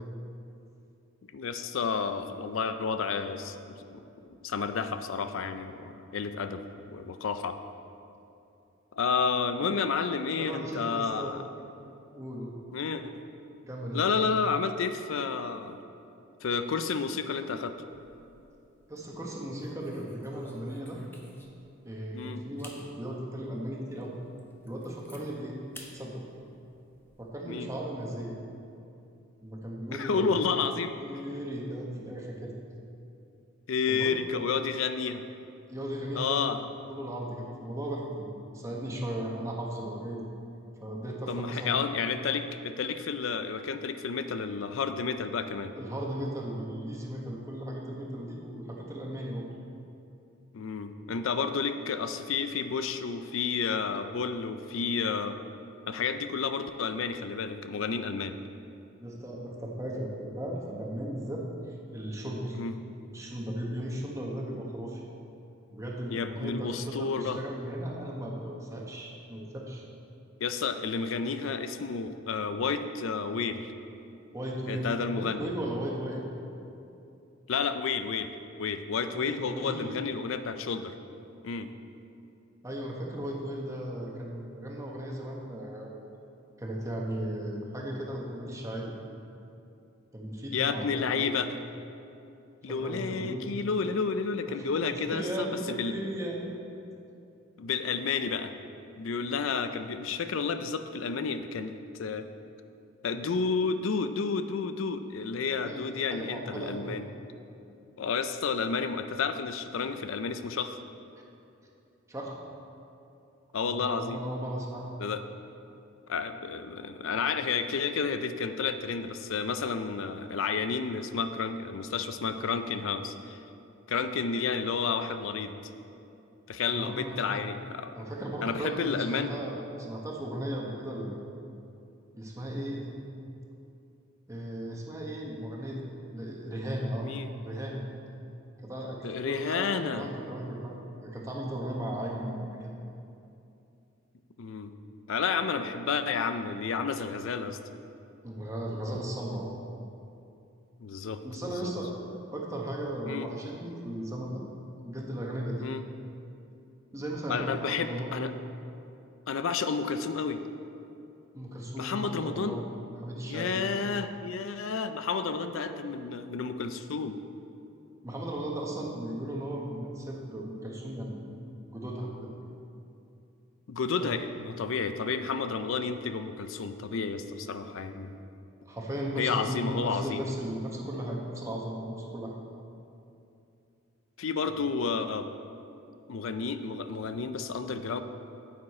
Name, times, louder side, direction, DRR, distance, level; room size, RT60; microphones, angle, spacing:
voice 1, 1.3-4.0 4.4-6.6 6.9-7.6 8.9-11.4 12.7-13.1 13.9-15.8 16.4-17.7 22.1-22.4 27.5-27.7 29.9-30.9 33.7-35.2 36.1-36.6 41.3-45.7 50.5-55.4 55.9-58.3 62.6-62.7 66.1-67.4 70.4-73.7 74.7-75.5 77.5-78.3 78.6-80.9 81.4-81.7 90.5-91.5 92.6-95.5 95.8-95.9 97.6-98.5 99.0-102.3 103.0-107.1 108.0-110.8 113.5-114.2 115.0-115.2 116.1-123.4 123.9-125.5 126.5-127.9 128.4-129.3 137.0-137.3 139.0-140.1 144.4-144.7 145.1-147.6 150.8-151.2 151.6-151.7 153.1-153.3 155.6-155.8 157.3-158.3 159.3-160.4 161.8-162.6 163.3-167.2 173.7-178.2 179.2-180.2 184.2-185.3 186.1-188.0, left 5 dB, 85° left, 9 dB, 0.5 m, -31 dB
voice 2, 10.4-11.3 12.1-12.5 13.7-14.0 18.9-21.0 21.8-24.1 24.6-26.2 27.2-28.3 29.4-30.4 31.0-32.5 33.9-34.1 35.7-36.5 36.9-40.2 40.8-41.8 45.7-49.5 59.0-62.6 63.1-65.0 65.7-69.8 74.3-74.9 75.1-76.2 79.1-79.9 82.6-85.9 86.6-88.9 90.1-91.3 92.6-93.5 94.5-96.5 105.6-107.0 112.1-112.4 113.7-114.9 126.7-127.3 127.9-131.2 132.1-132.9 134.3-135.8 136.1-137.1 137.4-137.8 138.6-142.7 148.2-149.5 151.2-151.9 152.3-154.4 154.8-155.7 156.9-158.1 161.3-162.7 163.0-163.9 168.0-171.4 171.7-172.3 174.0-174.2 178.6-182.3, right 1 dB, 15° right, -2 dB, 1.2 m, -36 dB
sound 1, 17.8-18.5 18.8-19.1 19.6-21.7 22.1-22.2 22.6-22.8 23.4-23.5 24.0-24.1 24.4-25.2 25.7-25.9 26.3-27.2, left 1 dB, 10° left, 0.8 m, -49 dB
9.5 x 8.6 x 4.3 m, 2.7 s
head